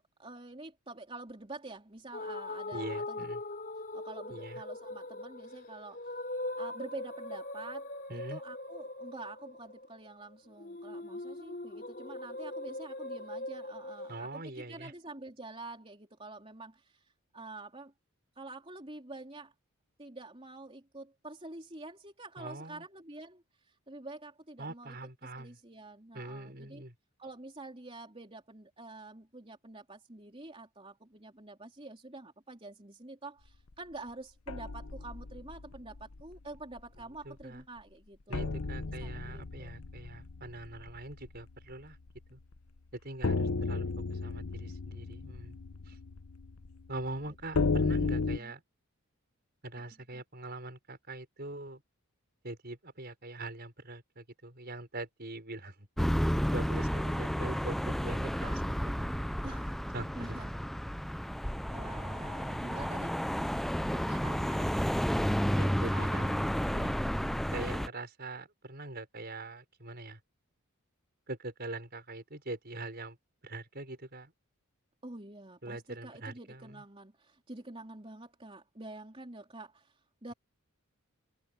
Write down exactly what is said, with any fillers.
Eee, ini topik kalau berdebat ya, misal, eee, ada Iya, atau gimana, mhm. eee, kalau ber Iya. kalau sama temen biasanya kalau, eee, berbeda pendapat, itu Mhm. aku enggak, aku bukan tipikal yang langsung, "Kak, masa sih?" Kayak gitu, cuma nanti aku biasanya aku diem aja heeh, aku Oh, iya pikirkan iya. nanti sambil jalan kayak gitu. Kalau memang, eee, apa, kalau aku lebih banyak tidak mau ikut perselisihan sih, Kak, kalau Oh. sekarang lebihan, lebih baik aku tidak Oh, mau ikut paham paham. perselisihan heeh. Mhm Jadi, mhm. kalau misal dia beda pen eee, punya pendapat sendiri atau aku punya pendapat sih, ya sudah nggak papa jangan sendiri-sendiri, toh kan nggak harus pendapatku kamu terima atau pendapatku eh, pendapat kamu aku Betul, Kak. terima, kayak Nah, itu, gitu. Kak, Bisa kayak apa begitu. ya, kayak pandangan orang lain juga perlulah gitu. Jadi nggak harus terlalu fokus sama diri sendiri, mhm. Ngomong-ngomong, Kak, pernah nggak kayak ngerasa kayak pengalaman Kakak itu jadi apa ya, kayak hal yang berharga gitu, yang tadi bilang buat pasangan itu buat keluarga itu ada sih? Oh, Contohnya. iya. Gimana tadi? Kayak ngerasa pernah nggak kayak gimana ya, kegagalan Kakak itu jadi hal yang berharga gitu, Kak? Oh, iya, pasti, Pelajaran Kak, itu jadi berharga, mhm. kenangan jadi kenangan banget, Kak. Bayangkan ya, Kak, da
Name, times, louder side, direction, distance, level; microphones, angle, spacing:
voice 1, 0.0-3.2 3.9-6.2 6.6-17.9 18.4-19.5 20.0-26.8 27.2-38.6 38.9-39.8 47.6-47.8 48.2-48.5 49.7-49.8 50.1-50.2 56.9-57.4 59.4-59.8 60.2-60.5 61.7-63.1 63.9-64.8 65.9-66.4 67.0-67.5 75.0-80.3, right 2 dB, 25° right, 3.7 m, -47 dB
sound 1, 2.1-14.2, left 2 dB, 40° left, 3.6 m, -41 dB
voice 2, 2.7-3.4 4.3-4.6 8.1-8.4 14.1-14.9 22.4-22.8 24.6-25.6 26.1-26.9 37.2-37.6 38.3-42.0 42.3-42.4 43.0-45.6 45.9-46.0 46.9-48.6 49.6-51.8 52.4-55.9 56.5-59.1 59.9-60.4 65.4-67.0 67.5-70.2 71.3-73.2 73.4-74.3 75.6-76.8, right 2 dB, 45° right, 5.8 m, -43 dB
sound 2, 34.5-36.4 36.8-37.0 37.4-37.5 38.3-42.2 42.5-42.6 43.2-48.4, left 3 dB, 70° left, 0.9 m, -34 dB
sound 3, 56.0-67.9, equal, ahead, 0.4 m, -31 dB
head